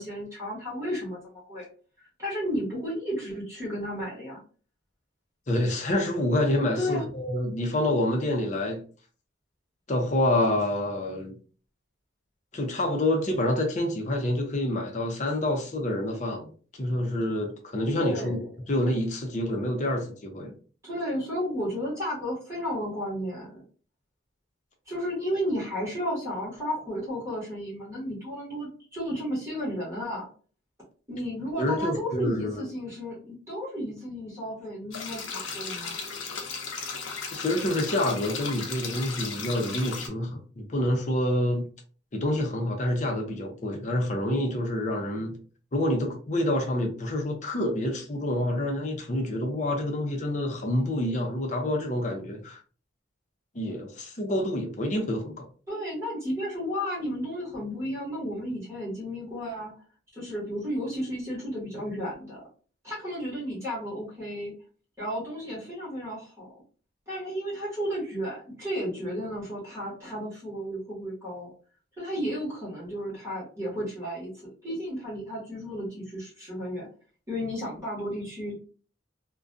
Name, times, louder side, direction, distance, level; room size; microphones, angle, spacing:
voice 1, 0.0-1.7 2.0-4.4 6.7-7.1 17.9-18.5 20.8-23.6 24.9-30.3 31.1-35.9 55.7-59.7 60.1-62.4 62.8-64.5 65.0-66.5 67.1-71.5 72.0-74.3 74.6-76.9 77.3-78.5, equal, 15° right, 1.1 m, -33 dB
voice 2, 5.5-8.8 9.9-11.4 12.5-16.5 16.8-18.4 18.7-20.5 31.6-32.6 37.3-41.7 42.1-45.4 45.7-52.6 53.5-55.5, left 1 dB, 40° left, 0.5 m, -27 dB
sound 1, 34.9-40.1, left 5 dB, 90° left, 0.6 m, -36 dB
2.4 x 2.2 x 2.5 m
head